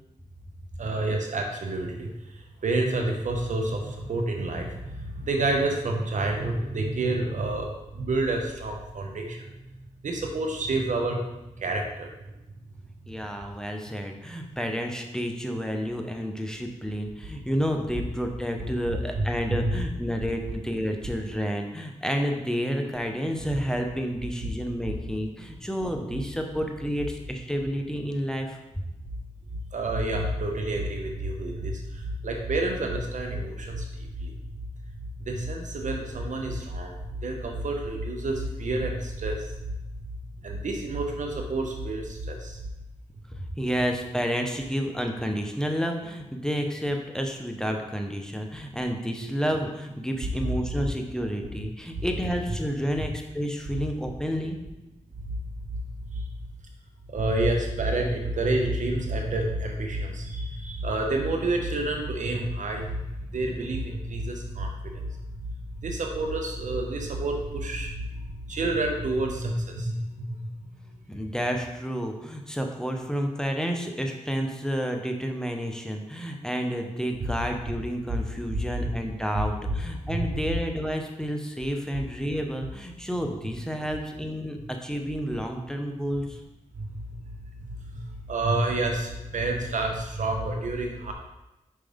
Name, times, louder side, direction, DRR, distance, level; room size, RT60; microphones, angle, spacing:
voice 1, 0.8-12.2 13.0-13.1 19.1-19.6 29.7-34.4 35.2-39.6 40.4-42.6 53.0-53.1 55.3-55.4 55.7-55.8 56.1-56.3 57.1-65.1 65.8-70.5 80.1-80.2 86.7-87.1 87.7-91.1, right 2 dB, 70° right, 2 dB, 0.9 m, -29 dB
voice 2, 13.1-28.6 43.3-54.6 71.1-86.4, equal, 5° left, 3 dB, 0.9 m, -30 dB
5.5 x 4.9 x 3.6 m, 0.95 s
cardioid pair, 45°, 13 cm